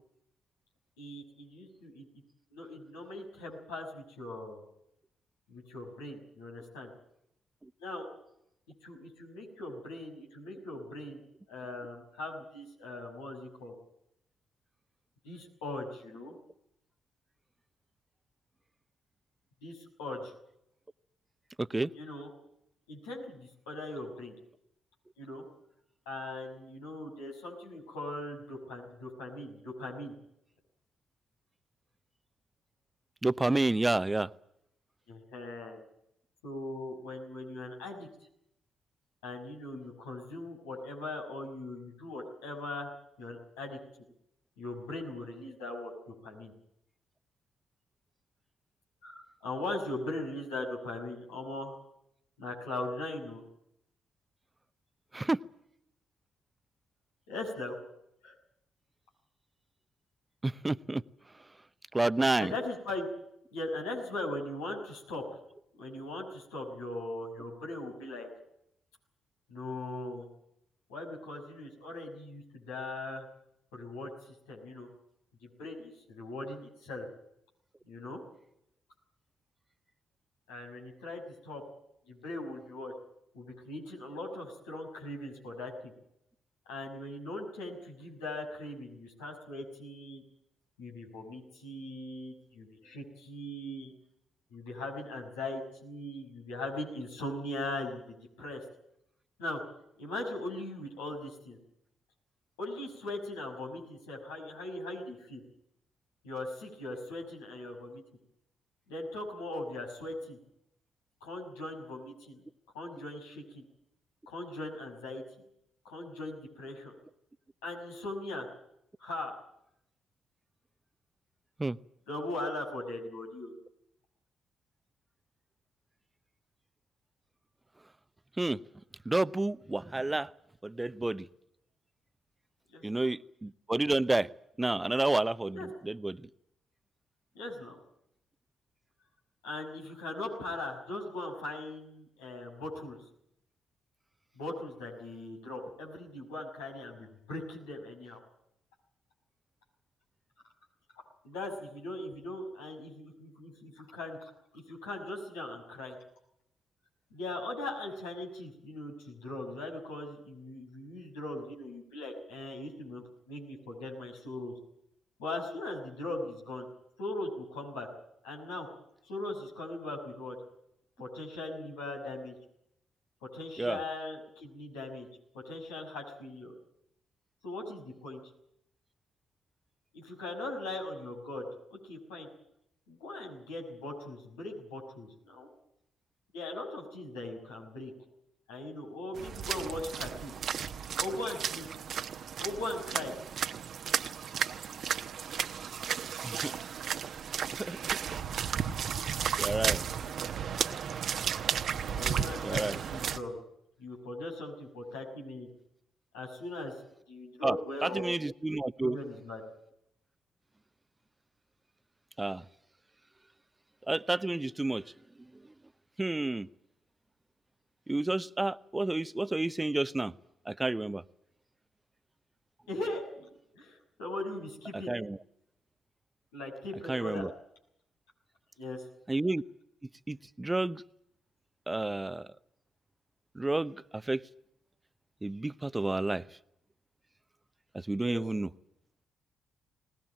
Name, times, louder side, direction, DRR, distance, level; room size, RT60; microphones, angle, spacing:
voice 1, 1.0-2.1 2.5-4.6 5.5-6.9 7.8-8.1 8.8-11.2 11.5-13.7 15.2-16.3 19.6-20.3 22.0-22.3 22.9-24.3 25.2-25.4 26.1-30.1 35.1-35.8 36.4-38.1 39.2-42.9 43.2-43.8 44.6-46.5 49.0-51.7 52.4-53.4 57.3-57.8 58.2-58.3 62.4-63.1 63.5-65.2 65.8-68.3 69.5-70.3 70.9-73.2 73.7-74.1 74.5-74.9 75.4-77.1 77.9-78.2 80.5-81.6 82.1-82.9 83.3-85.9 86.7-90.2 90.8-93.9 94.5-98.6 99.4-99.6 100.0-101.6 102.6-105.4 106.2-108.0 108.9-110.4 111.2-112.4 112.7-113.6 114.3-115.2 115.8-116.9 117.6-118.5 119.0-119.3 122.1-123.5 132.7-133.1 135.5-135.7 137.3-137.8 139.4-143.0 144.3-148.2 151.2-156.0 157.1-164.5 165.2-166.7 167.0-167.9 168.2-168.7 169.0-170.4 171.0-172.4 173.3-175.1 175.4-176.5 177.4-178.2 179.9-181.5 181.7-182.3 182.9-185.5 186.3-187.9 188.5-190.3 191.0-191.7 192.4-193.1 201.9-203.4 203.8-205.5 206.1-206.7 207.1-208.0 208.8-209.4 222.7-223.3 223.5-224.9 226.3-227.3 228.6-228.8 238.0-238.2, left 2 dB, 85° left, 0 dB, 5.9 m, -40 dB
voice 2, 21.6-21.9 33.2-34.3 55.1-55.4 60.4-61.0 61.9-62.5 121.6-121.8 128.4-128.6 129.1-130.3 130.6-131.3 132.8-134.3 134.6-136.2 173.6-173.8 196.2-196.5 197.5-198.0 199.4-199.8 202.4-202.8 207.4-207.6 207.8-209.0 212.2-212.4 213.9-214.8 216.0-216.5 217.9-220.1 220.5-221.0 224.7-225.2 226.9-227.3 229.1-229.4 230.1-230.8 231.7-232.3 233.3-234.2 235.2-236.2 237.7-238.5, right 2 dB, 20° right, 16 dB, 0.8 m, -30 dB
sound 1, 189.1-203.2, right 8 dB, 60° right, 1.1 m, -34 dB
20.5 x 20.0 x 9.1 m, 0.78 s
hypercardioid pair, 45°, 0 cm